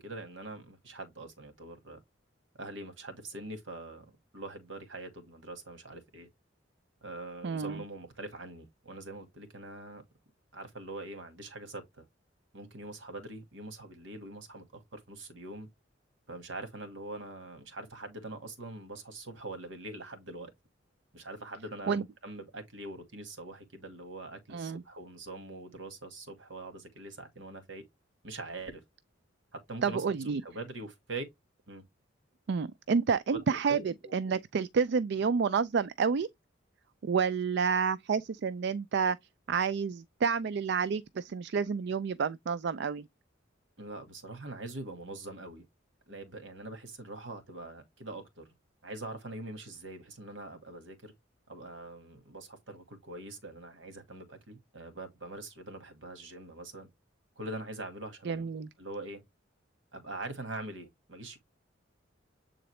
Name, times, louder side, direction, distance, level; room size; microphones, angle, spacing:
voice 1, 0.0-2.0 2.5-4.1 4.3-6.3 7.0-10.0 10.5-12.0 12.5-15.7 16.3-20.5 21.1-27.8 28.2-28.8 29.5-31.2 31.7-31.8 33.3-34.2 43.8-45.7 46.1-48.4 48.8-51.1 51.5-56.9 57.4-58.5 58.8-59.2 59.9-61.4, right 2 dB, 80° right, 1.8 m, -43 dB
voice 2, 7.4-7.8 21.9-22.0 24.5-24.8 29.8-30.4 32.5-36.3 37.0-39.2 39.5-43.1 58.3-58.7, right 5 dB, 60° right, 0.4 m, -29 dB
7.8 x 3.9 x 3.1 m
head